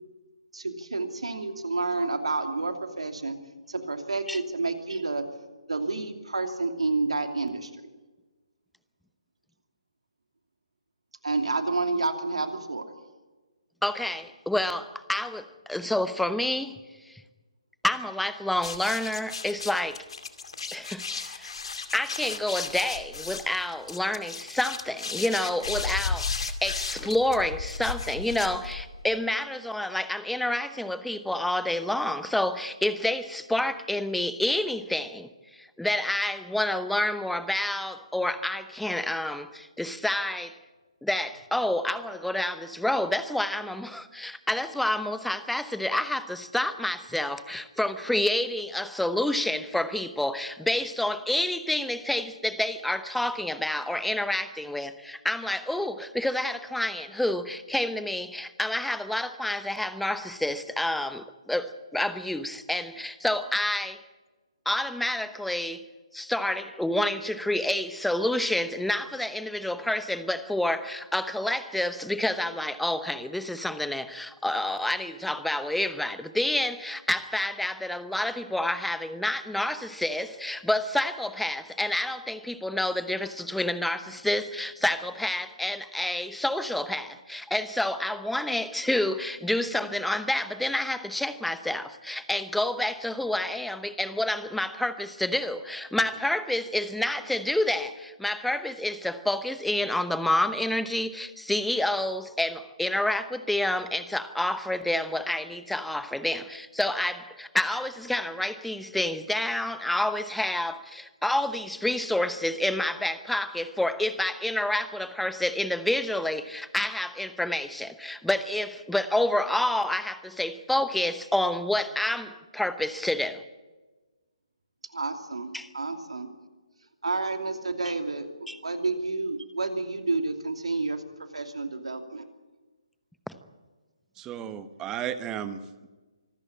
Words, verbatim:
to continue to learn about your profession, to perfect it, to make you the, the lead person in that industry. And either one of y'all can have the floor. Okay, well, I would, so for me, I'm a lifelong learner. It's like, I can't go a day without learning something, you know, without exploring something, you know. It matters on, like, I'm interacting with people all day long. So if they spark in me anything that I want to learn more about, or I can um, decide that, oh, I want to go down this road. That's why I'm a, that's why I'm multifaceted. I have to stop myself from creating a solution for people based on anything that takes that they are talking about or interacting with. I'm like, ooh, because I had a client who came to me. Um, I have a lot of clients that have narcissist um, abuse, and so I automatically started wanting to create solutions, not for that individual person, but for a collective, because I'm like, okay, this is something that uh, I need to talk about with everybody. But then I found out that a lot of people are having not narcissists, but psychopaths. And I don't think people know the difference between a narcissist, psychopath, and a sociopath. And so I wanted to do something on that, but then I had to check myself and go back to who I am and what I'm my purpose to do. My purpose is not to do that. My purpose is to focus in on the mom energy C E Os and interact with them and to offer them what I need to offer them. So I I always just kind of write these things down. I always have all these resources in my back pocket for if I interact with a person individually, I have information. But if but overall, I have to stay focused on what I'm purposed to do. Awesome, awesome. All right, Mister David, what do you what do you do to continue your professional development? So I am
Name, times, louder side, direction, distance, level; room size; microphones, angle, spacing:
voice 1, 0.5-3.4 3.7-5.3 5.7-7.7 11.2-12.9 124.9-126.3 127.0-132.3, right 3 dB, 75° right, 2.8 m, -29 dB
voice 2, 13.8-16.8 17.8-20.0 20.7-21.5 21.9-35.3 35.6-40.6 41.0-64.0 64.7-65.8 66.1-123.4 125.5-125.7 128.5-128.6, left 1 dB, ahead, 0.9 m, -28 dB
sound 1, 18.6-29.0, left 4 dB, 65° left, 2.3 m, -34 dB
voice 3, 134.2-135.9, right 9 dB, 15° right, 1.3 m, -34 dB
25.5 x 13.5 x 8.7 m
figure-of-eight pair, 140°, 3 cm